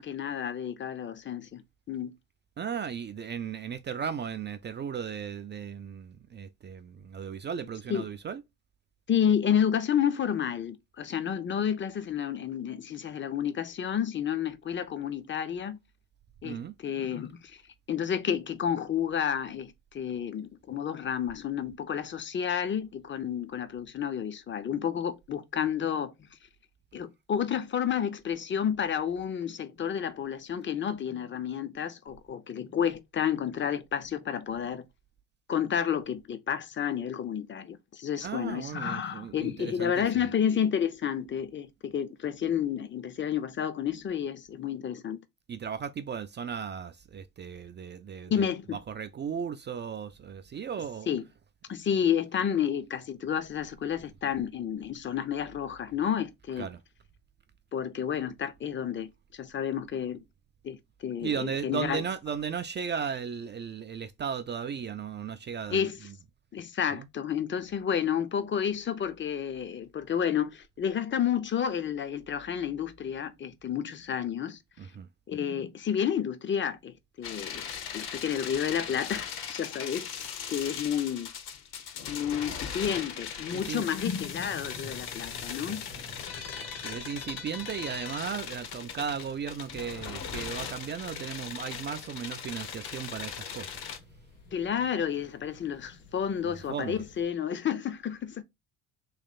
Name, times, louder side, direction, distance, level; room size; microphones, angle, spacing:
voice 1, 0.0-1.6 1.9-2.1 7.9-8.1 9.1-15.8 16.4-17.4 17.9-26.1 26.9-34.9 35.5-45.2 48.3-48.8 51.1-51.2 51.7-56.7 57.7-60.2 60.6-60.8 61.0-62.0 65.7-66.0 66.5-74.6 75.3-77.7 77.9-81.3 82.1-85.9 94.5-98.4, left 8 dB, 25° left, 0.7 m, -30 dB
voice 2, 2.6-8.4 16.4-16.7 38.2-40.3 45.5-51.1 56.6-56.8 61.2-66.1 66.9-67.1 74.8-75.1 83.5-83.9 85.7-85.8 86.8-93.7 96.4-97.0, right 7 dB, 25° right, 0.5 m, -36 dB
sound 1, 77.2-94.0, left 7 dB, 60° left, 1.2 m, -39 dB
sound 2, 83.1-97.3, left 2 dB, 90° left, 1.1 m, -53 dB
3.3 x 3.0 x 4.1 m
hypercardioid pair, 65°, 43 cm